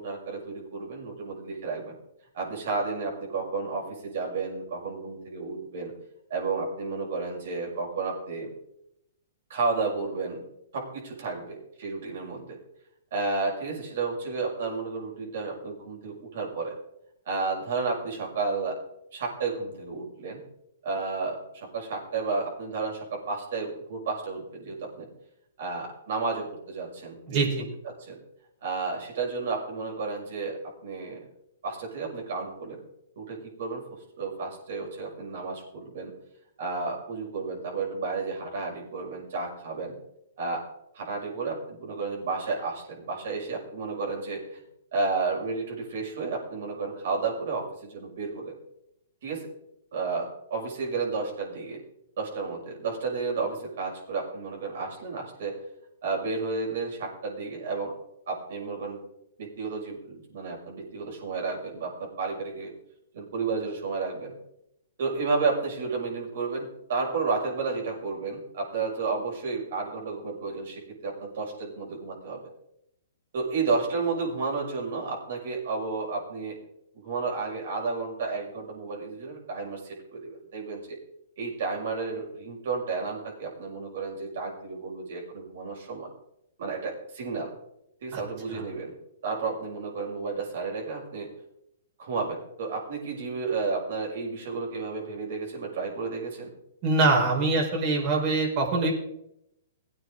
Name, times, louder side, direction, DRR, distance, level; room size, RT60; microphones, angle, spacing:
voice 1, 0.0-2.0 2.3-5.9 6.3-8.5 9.5-10.4 10.7-12.6 13.1-16.7 17.3-18.8 19.1-20.4 20.8-25.1 25.6-27.5 28.0-28.2 28.6-31.2 31.6-32.8 33.2-33.8 34.2-36.1 36.6-39.9 40.4-40.6 40.9-44.6 44.9-48.5 49.2-49.5 49.9-51.8 52.2-55.6 56.0-57.9 58.3-59.0 59.4-62.7 63.1-64.3 65.0-72.4 73.3-76.6 77.0-81.0 81.4-86.1 86.6-87.5 88.0-88.9 89.2-91.3 92.0-96.5, right 4 dB, 65° right, -1 dB, 6.2 m, -32 dB
voice 2, 27.3-27.6 88.1-88.2 88.5-88.6 96.8-98.9, right 3 dB, 40° right, 0 dB, 4.7 m, -24 dB
18.5 x 8.9 x 3.9 m, 0.79 s
hypercardioid pair, 135°, 0 cm